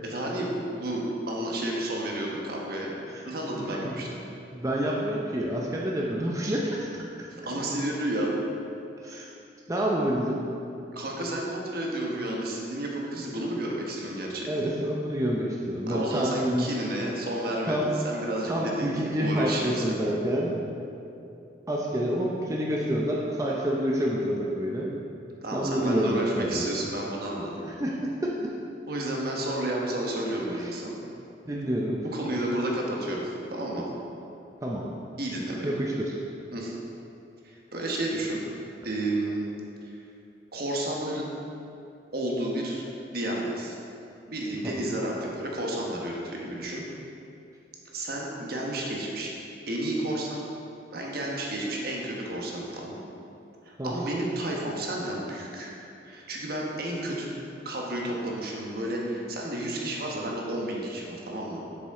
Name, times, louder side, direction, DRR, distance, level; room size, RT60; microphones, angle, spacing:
voice 1, 0.0-2.9 3.2-4.1 7.3-8.3 10.9-14.5 15.9-20.2 25.4-27.6 28.9-30.9 32.0-33.8 35.2-35.7 36.5-36.7 37.4-38.4 38.8-39.5 39.8-40.0 40.5-41.3 42.1-42.8 43.1-43.7 44.3-46.9 47.9-50.4 50.9-53.1 53.6-55.7 56.0-57.3 57.6-61.6, right 1 dB, 60° right, -2 dB, 1.2 m, -31 dB
voice 2, 3.7-4.1 4.5-7.3 9.0-9.3 9.7-10.4 14.5-16.7 17.7-17.9 18.5-20.5 21.7-24.9 25.5-26.6 27.8-27.9 28.2-28.3 30.5-30.7 31.4-32.0 34.6-34.9 35.6-36.1 44.7-44.8 53.8-53.9, equal, 20° right, -3 dB, 0.6 m, -28 dB
7.4 x 7.2 x 3.7 m, 2.7 s
head